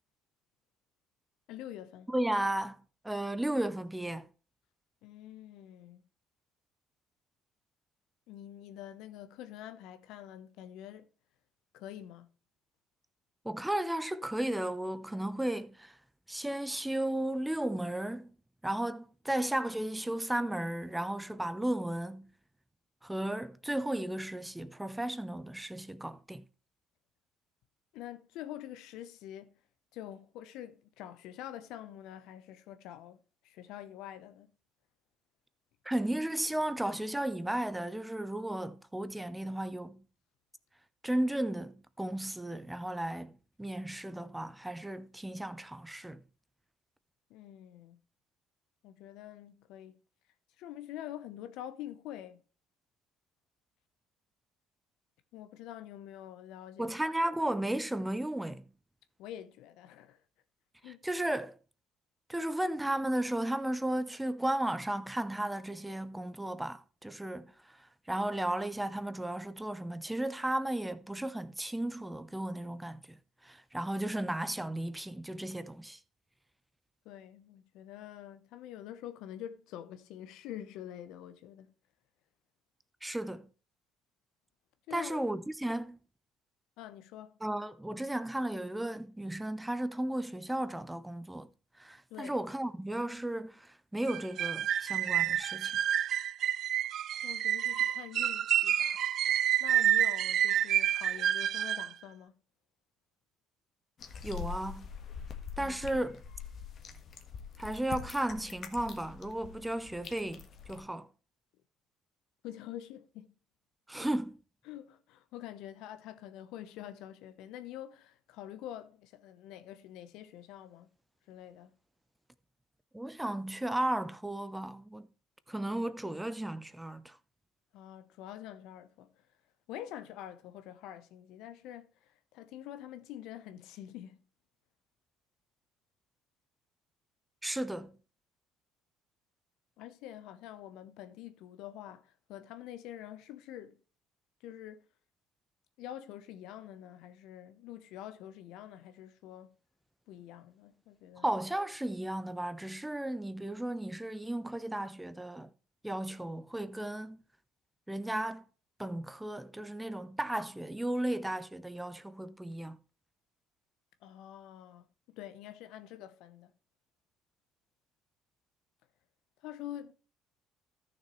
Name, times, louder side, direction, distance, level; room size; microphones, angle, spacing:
voice 1, 1.5-2.1 5.0-6.0 8.3-11.1 11.7-12.3 27.9-29.6 29.9-34.5 47.3-48.0 48.8-49.9 50.6-52.4 55.3-57.0 59.2-60.2 60.8-61.0 77.0-81.7 84.9-85.3 86.8-87.4 92.1-92.4 97.2-99.1 99.6-102.3 105.6-105.8 112.4-113.3 114.7-120.9 121.3-121.7 127.7-129.1 129.7-134.2 139.8-143.8 144.4-144.9 145.8-149.5 150.1-151.3 164.0-166.5 169.4-169.9, left 12 dB, 75° left, 0.9 m, -46 dB
voice 2, 2.1-4.3 13.4-16.0 16.3-18.3 18.6-22.3 23.0-26.4 35.8-40.0 41.0-43.3 43.6-46.2 56.8-58.6 60.8-61.6 62.3-67.8 68.1-73.2 73.4-76.0 83.0-83.5 84.9-86.0 87.4-91.5 91.8-95.8 104.2-104.9 105.6-106.2 107.6-111.1 113.9-114.4 122.9-125.1 125.5-127.2 137.4-138.0 151.2-155.5 155.8-157.2 157.9-158.4 158.8-162.8, right 1 dB, 10° right, 0.9 m, -34 dB
sound 1, 94.1-101.9, right 11 dB, 60° right, 0.3 m, -29 dB
sound 2, 104.0-110.8, left 6 dB, 55° left, 1.5 m, -44 dB
14.0 x 6.5 x 3.2 m
hypercardioid pair, 60°, 0 cm